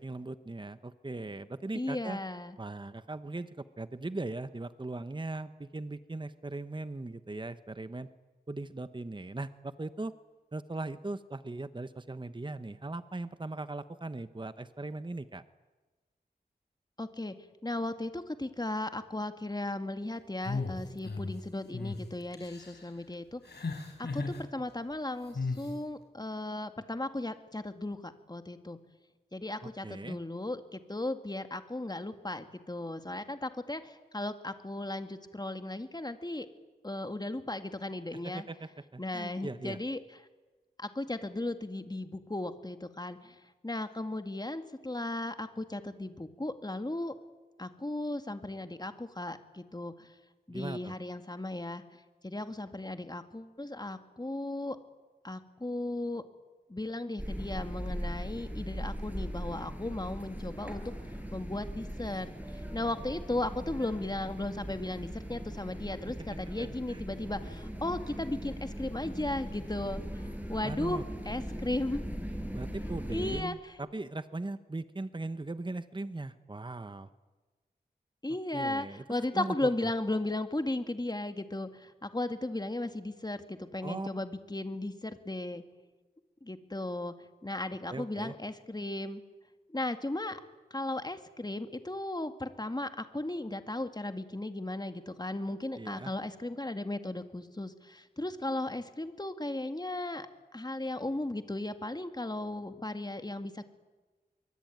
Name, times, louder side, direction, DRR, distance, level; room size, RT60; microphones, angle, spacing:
voice 1, 0.0-2.2 2.6-8.1 8.5-10.1 10.5-15.4 29.6-30.2 38.2-39.8 50.5-51.0 66.6-67.0 70.6-71.0 72.5-77.1 78.5-79.7 83.8-84.1 87.9-88.3 95.7-96.1, right 2 dB, 25° right, 12 dB, 1.0 m, -39 dB
voice 2, 1.7-2.6 17.0-17.3 17.6-28.8 29.3-36.5 36.8-38.4 39.0-40.0 40.8-47.1 47.6-50.2 50.5-51.8 52.2-54.8 55.2-56.2 56.7-60.9 61.3-70.2 70.5-72.0 73.1-73.8 78.2-85.6 86.4-87.1 87.4-89.2 89.7-90.4 90.7-100.3 100.5-103.7, left 2 dB, 25° left, 8 dB, 2.1 m, -36 dB
sound 1, 20.4-21.3 21.7-22.0 22.3-22.8 23.5-24.4 25.3-25.7, left 3 dB, 75° left, 4.8 m, -35 dB
sound 2, 57.2-73.4, equal, 10° right, 6.2 m, -39 dB
26.0 x 23.0 x 9.4 m, 1.3 s
cardioid pair, 50°, 17 cm